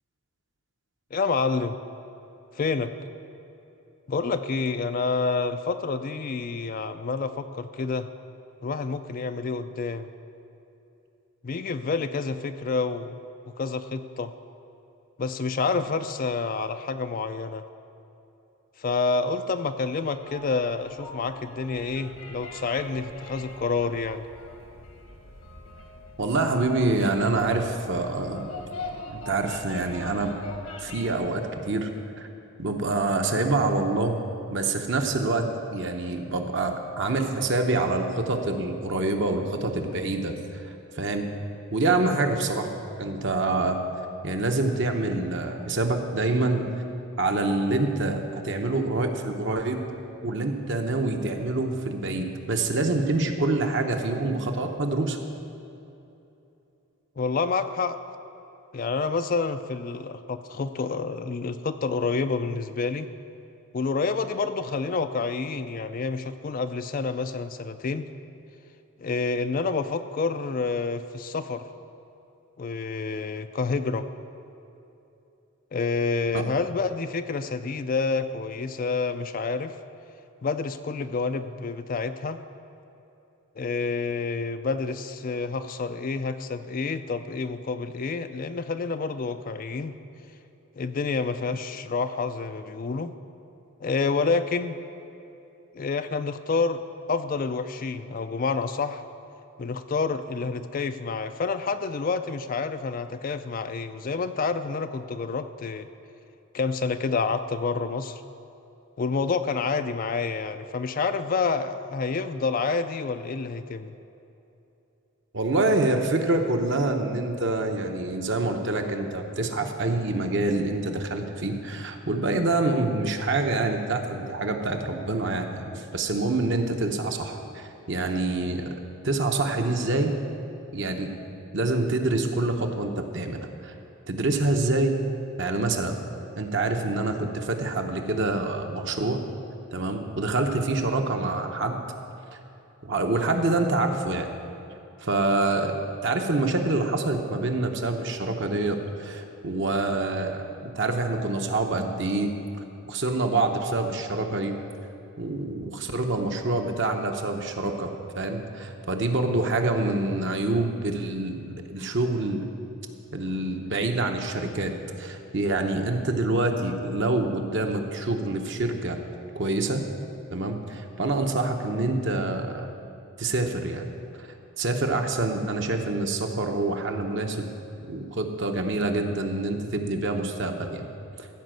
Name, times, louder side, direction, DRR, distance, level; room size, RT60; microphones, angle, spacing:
voice 1, 1.1-1.8 2.5-2.9 4.1-8.1 8.6-10.1 11.4-13.1 13.6-14.3 15.2-17.6 18.8-24.3 57.2-58.0 58.7-63.1 63.7-68.1 69.0-71.7 72.6-74.1 75.7-79.8 80.4-82.4 83.6-90.0 90.8-93.1 93.8-94.8 95.7-96.8 97.1-99.0 99.6-105.9 106.5-108.2 109.0-114.0, left 4 dB, 40° left, 10 dB, 0.3 m, -28 dB
sound 1, 19.8-31.2, left 2 dB, 80° left, 1.5 m, -42 dB
voice 2, 26.2-28.5 29.1-30.4 30.8-31.9 32.2-32.3 32.6-34.2 34.5-41.3 41.7-43.8 44.2-46.6 47.2-49.8 50.2-55.2 76.3-76.4 115.3-128.7 129.0-130.2 130.7-131.1 131.5-133.7 134.1-135.0 135.4-136.0 136.4-139.2 139.7-141.8 142.8-144.3 145.0-145.7 146.0-152.3 152.8-154.6 155.2-162.5 163.1-164.7 165.0-169.0 169.3-169.8 170.3-172.7 173.2-173.9 174.2-174.3 174.6-177.5 177.8-180.9 181.2-181.3, right 2 dB, 55° right, 4 dB, 0.9 m, -26 dB
15.0 x 5.2 x 7.6 m, 2.9 s
head